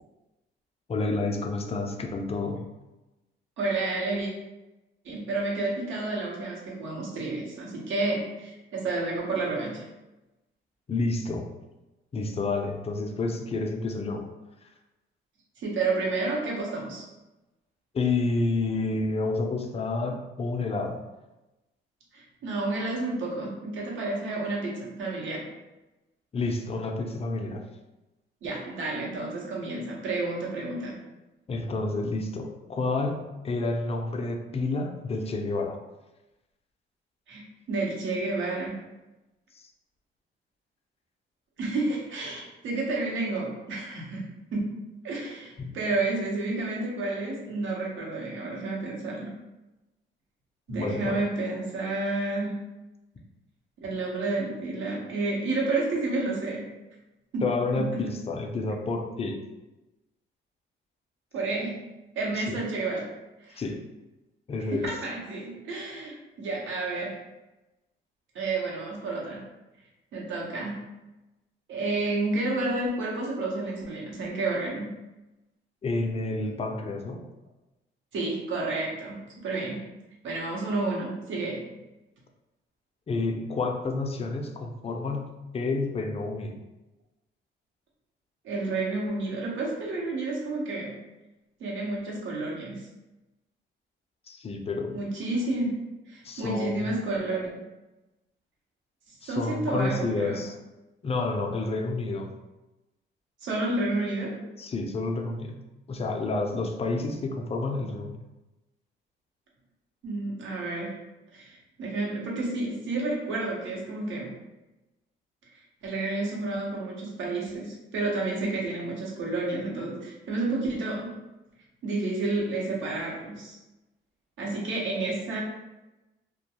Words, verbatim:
Hola Gladys, ¿cómo estás? ¿Qué tal todo? Hola, Levi. Pero me quedé picado de la última vez que jugamos trivias, así que esta vez vengo por la revancha. Listo, listo, dale. Entonces, pues, si quieres, empiezo yo. Sí, pero primero, ¿qué apostamos? Eh, vamos a apostar un helado. No, un helado es muy poco. ¿Qué te parece una pizza familiar? Listo, una pizza familiar. Ya, dale, entonces comienza. Pregunta, pregunta. Entonces, listo. ¿Cuál era el nombre de pila del Che Guevara? Del Che Guevara. Sí que termina en O. Pero específicamente cuál es, no recuerdo bien. A ver, déjame pensarlo. Bueno, Déjame bueno. pensar el nombre del pila. Eh, y lo peor es que sí me lo sé. Te voy a dar una pista. Empieza por E. Por E. Ernesto Sí, Che Guevara. sí, ese es. Sí. Ya, a ver. Eh, bueno, vamos por otra. Me toca. ¿En qué lugar del cuerpo se produce la insulina? O sea, ¿en qué órgano? En el páncreas, ¿no? Sí, correcto. Súper bien. Bueno, vamos uno a uno. Sigue. Eh, ¿cuántas naciones conforman el Reino Unido? El Reino Unido. Lo que pasa es que el Reino Unido es como que tiene muchas colonias. Sí, pero Muchísimas, muchísimas son colonias. Son Son ciento algo, creo. conocidas. No, no, no, el Reino Unido. ¿Solo el Reino Unido? Sí, solo el Reino Unido. O sea, las, los países que conforman el Reino Unido. Mm, a ver, déjame, porque sí, sí recuerdo que es como que el Reino Unido está formado por muchos países, pero también sé que tiene muchas colonias, entonces se me hace un poquito difícil eh, separarlos. Así que en esa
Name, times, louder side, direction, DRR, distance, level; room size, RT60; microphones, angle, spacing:
voice 1, 0.9-2.6 10.9-11.5 12.1-14.2 17.9-21.0 26.3-27.6 31.5-35.8 39.5-39.7 45.6-45.7 50.7-51.2 57.4-59.4 62.3-62.6 63.5-63.8 64.5-64.9 75.8-77.2 83.1-86.6 94.3-95.0 96.2-96.9 99.2-100.6 101.0-102.3 104.6-105.5 105.9-108.2, left 3 dB, 30° left, 2 dB, 0.4 m, -29 dB
voice 2, 3.6-4.3 5.0-9.9 15.6-17.1 22.1-25.4 28.4-31.0 37.3-37.4 37.7-38.7 41.6-44.3 44.5-44.7 45.0-49.3 50.7-52.6 53.8-56.7 57.3-57.5 57.8-58.0 61.3-61.8 62.2-63.1 63.4-63.6 64.7-67.2 68.3-69.4 70.1-70.8 71.7-74.8 78.1-79.8 80.2-81.6 88.4-90.9 91.6-92.8 94.9-95.8 96.1-97.5 99.1-100.4 103.4-104.3 110.0-110.9 111.3-114.3 115.8-121.1 121.8-123.6 124.4-125.4, right 2 dB, 75° right, -3 dB, 0.9 m, -30 dB
2.3 x 2.2 x 2.8 m, 1.0 s
cardioid pair, 90°, 20 cm